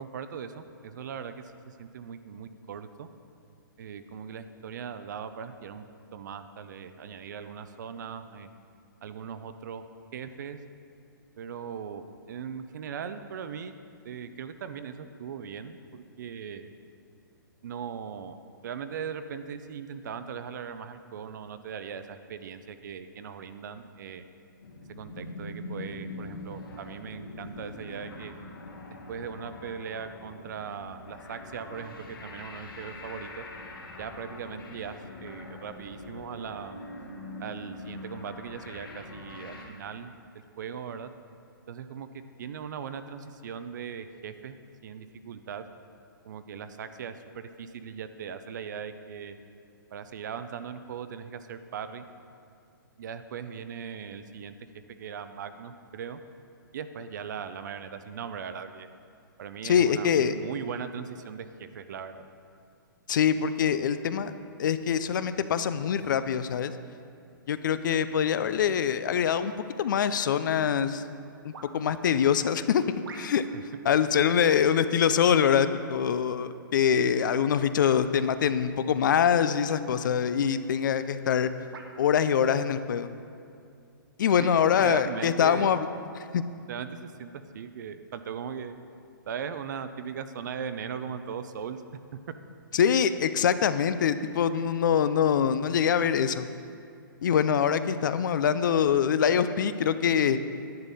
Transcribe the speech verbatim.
Comparto eso, eso la verdad que sí se siente muy, muy corto. Eh, como que la historia daba para explorar un poquito más, tal vez añadir algunas zonas, eh, algunos otros jefes, pero en general para mí eh, creo que también eso estuvo bien, porque no, realmente de repente si intentaban tal vez alargar más el juego no, no te daría esa experiencia que, que nos brindan, eh, ese contexto de que puedes, por ejemplo, a mí me encanta esa idea de que después de una pelea contra la Saxia, por ejemplo, que también es uno de mis juegos favoritos, ya prácticamente llegas eh, rapidísimo a la, al siguiente combate, que ya sería casi al final del juego, ¿verdad? Entonces como que tiene una buena transición de jefe, sí, en dificultad, como que la Saxia es súper difícil y ya te hace la idea de que para seguir avanzando en el juego tenés que hacer parry. Ya después viene el siguiente jefe, que era Magnus, creo, y después ya la, la marioneta sin nombre, ¿verdad? Que para mí sí, es una es que, muy buena transición de jefes, la verdad. Sí, porque el tema es que solamente pasa muy rápido, ¿sabes? Yo creo que podría haberle agregado un poquito más de zonas un poco más tediosas al ser un, un estilo Soul, ¿verdad? O que algunos bichos te maten un poco más y esas cosas y tenga que estar horas y horas en el juego. Y bueno, ahora que estábamos... Realmente se siente así, que faltó como que, ¿sabes? Una típica zona de veneno como en todos Souls. Sí, exactamente, tipo, no, no, no, no llegué a ver eso. Y bueno, ahora que estábamos hablando del Lies of P, creo que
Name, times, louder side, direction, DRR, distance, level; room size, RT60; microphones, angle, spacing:
voice 1, 0.0-3.1 3.8-5.8 6.1-8.5 9.0-9.8 10.1-10.6 11.4-13.7 14.0-16.7 17.6-24.3 25.0-28.3 28.9-33.4 34.0-36.8 37.4-40.1 40.6-41.1 41.7-42.1 42.4-44.6 44.8-45.6 46.2-49.4 49.9-52.1 53.0-54.5 54.9-56.2 56.7-58.9 59.4-62.3 84.4-85.8 86.7-88.8 89.3-91.8, right 7 dB, 55° right, 10 dB, 0.6 m, -39 dB
sound 1, 24.6-39.6, left 2 dB, 75° left, 1.8 m, -43 dB
voice 2, 59.6-60.4 63.1-64.3 64.6-66.7 67.5-69.5 69.8-71.0 71.4-73.5 73.8-81.5 82.0-83.1 84.2-85.9 86.3-86.4 92.7-96.5 97.2-100.4, left 8 dB, 60° left, 12 dB, 0.5 m, -24 dB
sound 2, 71.5-72.0 73.0-73.6 74.4-74.6 75.6-76.0 76.8-77.0 78.9-79.1 79.7-79.9 80.7-80.8 81.7-82.0 82.8-82.9, right 4 dB, 80° right, 1.3 m, -48 dB
10.5 x 9.0 x 4.2 m, 2.4 s
hypercardioid pair, 155°, 12 cm